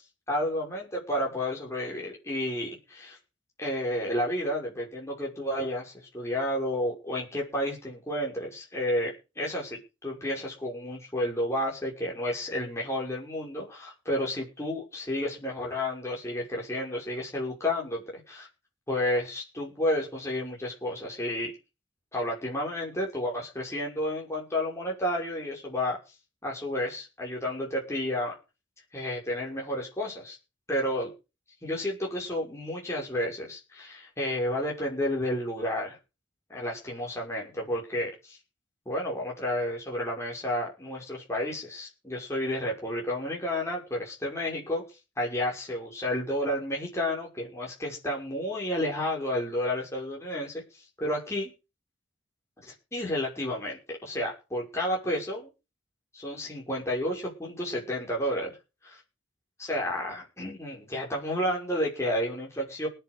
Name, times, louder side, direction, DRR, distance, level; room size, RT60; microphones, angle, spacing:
voice 1, 0.3-3.2 3.6-9.1 9.4-18.0 18.3-18.5 18.9-21.5 22.1-26.0 26.4-28.4 28.9-30.4 30.7-31.1 31.6-36.0 36.5-38.4 38.9-44.8 45.2-50.6 51.0-51.5 52.6-55.5 56.1-58.6 58.8-59.0 59.6-62.9, left 1 dB, 15° left, -2 dB, 5.9 m, -31 dB
18.5 x 8.2 x 6.7 m, 0.31 s
head